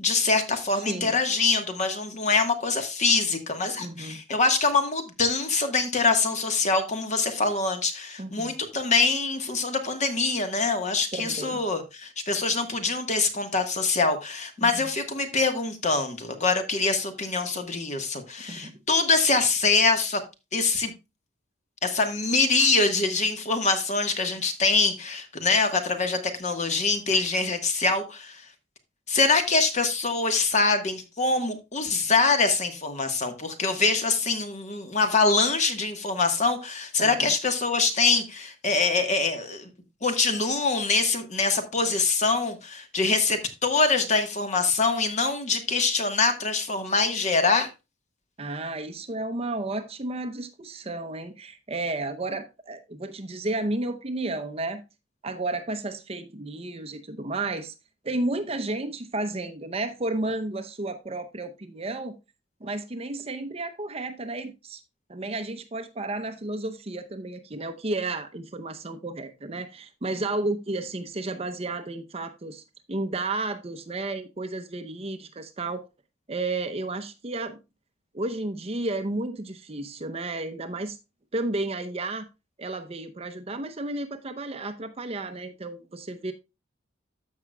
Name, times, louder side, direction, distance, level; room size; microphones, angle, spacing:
voice 1, 0.0-20.2 20.5-20.9 21.8-28.4 29.1-39.7 40.0-47.7, left 3 dB, 40° left, 1.3 m, -24 dB
voice 2, 3.8-4.2 8.2-8.6 11.1-11.6 14.6-14.9 18.5-18.7 37.0-37.3 48.4-54.8 55.2-57.7 58.0-62.2 62.6-64.8 65.1-72.6 72.9-75.9 76.3-77.6 78.1-81.0 81.3-82.3 82.6-86.3, right 2 dB, 30° right, 0.7 m, -32 dB
14.0 x 5.9 x 2.3 m
head